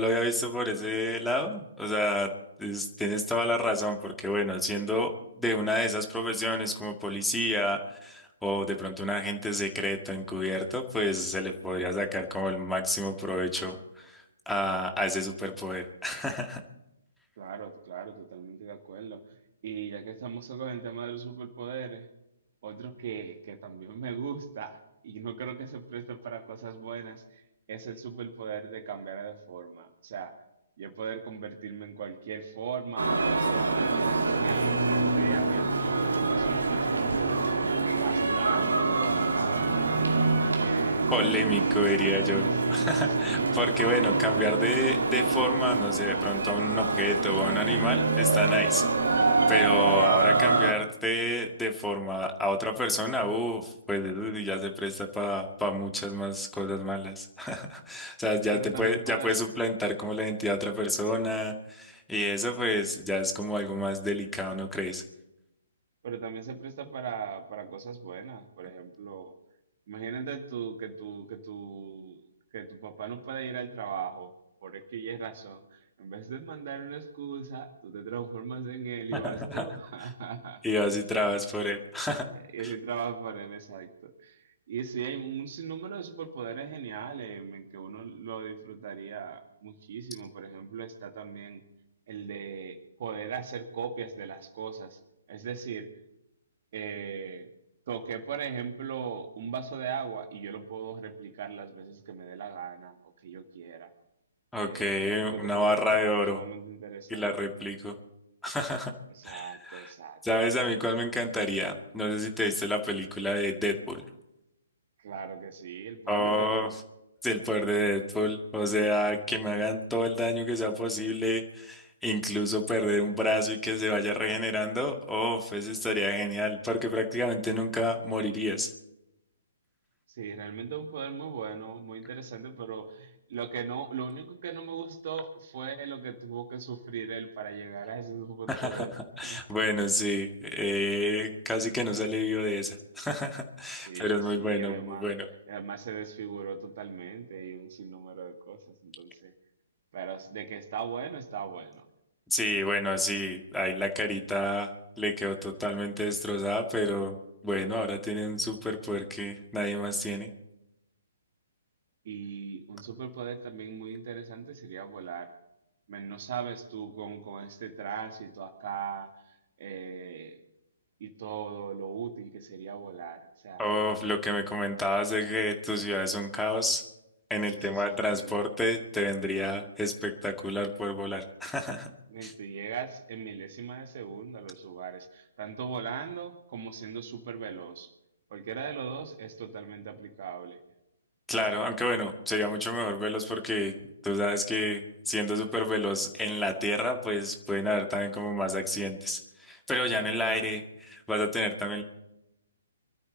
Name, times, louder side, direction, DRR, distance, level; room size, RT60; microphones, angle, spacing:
voice 1, 0.0-2.3 2.6-5.1 5.4-16.6 41.1-65.0 79.1-79.7 80.6-82.3 104.5-106.4 107.1-107.9 108.4-108.9 109.2-109.9 110.2-114.0 116.1-116.7 117.2-128.7 138.5-138.9 139.2-145.3 152.3-154.7 155.0-157.2 157.4-160.3 173.6-176.8 177.3-181.9 182.2-182.3 191.3-193.7 194.0-199.2 199.5-201.8, left 1 dB, 5° left, 3 dB, 2.0 m, -29 dB
voice 2, 17.4-22.1 22.6-27.4 27.7-30.3 30.8-40.1 40.5-41.1 41.5-43.5 58.5-59.4 66.0-69.3 69.9-72.2 72.5-74.3 74.6-80.6 82.3-91.6 92.1-95.0 95.3-95.9 96.7-97.5 97.9-103.9 104.6-107.5 109.1-110.2 115.0-116.7 130.1-139.0 139.2-139.4 143.8-145.1 145.5-149.3 149.9-151.9 162.1-165.3 165.9-170.4 171.0-173.7 177.5-178.3 182.1-187.9 188.3-190.6, right 7 dB, 50° right, 6 dB, 2.0 m, -39 dB
sound 1, 33.0-50.7, right 3 dB, 75° right, 2.3 m, -25 dB
24.5 x 13.0 x 4.0 m, 0.85 s
figure-of-eight pair, 130°, 0 cm